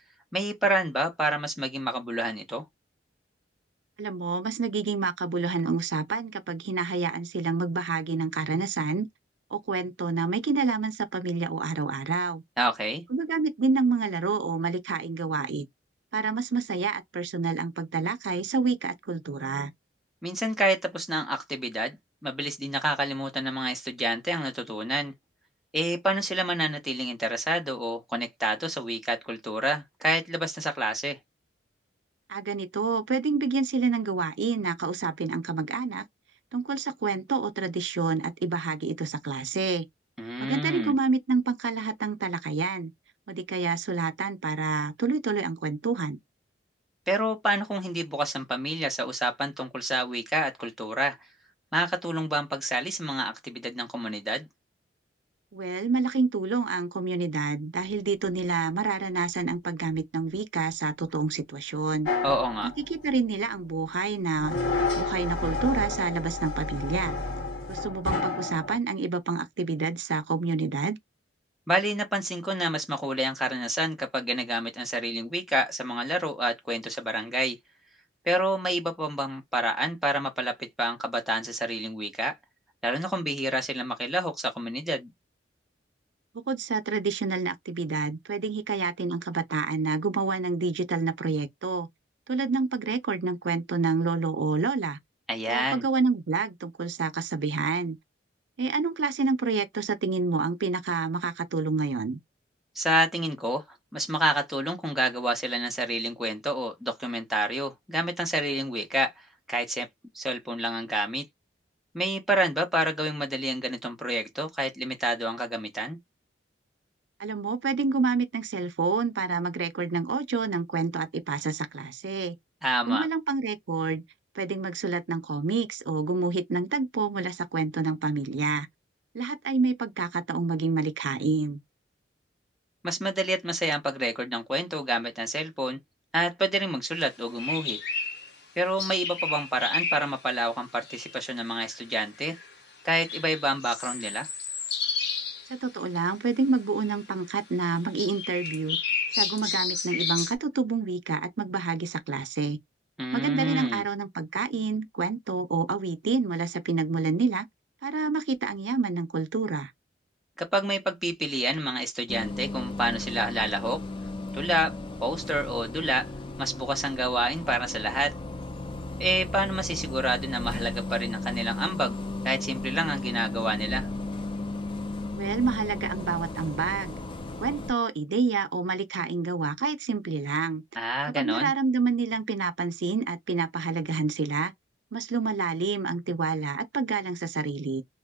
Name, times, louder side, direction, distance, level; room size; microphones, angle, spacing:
voice 1, 0.3-2.6 12.6-13.0 20.2-22.0 22.2-25.1 25.7-31.2 40.2-40.9 47.1-51.2 51.7-54.5 62.2-62.7 71.7-77.6 78.2-82.3 82.8-85.1 95.3-95.8 102.8-103.6 103.9-109.1 109.5-109.9 110.1-111.2 111.9-116.0 122.6-123.0 132.8-135.8 136.1-137.8 138.6-142.3 142.8-144.3 153.0-153.8 160.4-163.8 164.3-164.7 165.0-166.1 166.4-168.1 169.0-172.0 172.2-173.9 180.8-181.5, right 1 dB, ahead, 0.7 m, -28 dB
voice 2, 4.0-9.1 9.5-12.4 13.1-15.7 16.1-19.7 32.3-36.1 36.5-39.9 40.4-42.9 43.3-46.2 55.5-62.1 62.9-64.5 65.0-67.1 67.7-71.0 86.3-91.9 92.3-95.0 95.5-98.0 98.6-102.2 117.2-122.4 122.9-124.0 124.3-128.7 129.1-131.6 145.5-148.8 149.1-152.6 153.1-157.5 157.8-159.7 175.2-177.0 177.4-180.6 181.1-184.5 184.9-187.8, right 4 dB, 70° right, 0.5 m, -28 dB
sound 1, 62.1-63.3 64.3-68.8, left 3 dB, 80° left, 1.3 m, -30 dB
sound 2, 137.0-137.1 137.4-138.3 138.8-140.1 140.8-141.1 141.4-141.8 142.2-142.5 143.0-145.5 145.8-146.0 146.8-146.9 148.0-150.3, left 5 dB, 60° left, 0.8 m, -31 dB
Bus, 162.1-177.7, left 2 dB, 25° left, 0.3 m, -35 dB
2.5 x 2.1 x 3.5 m
head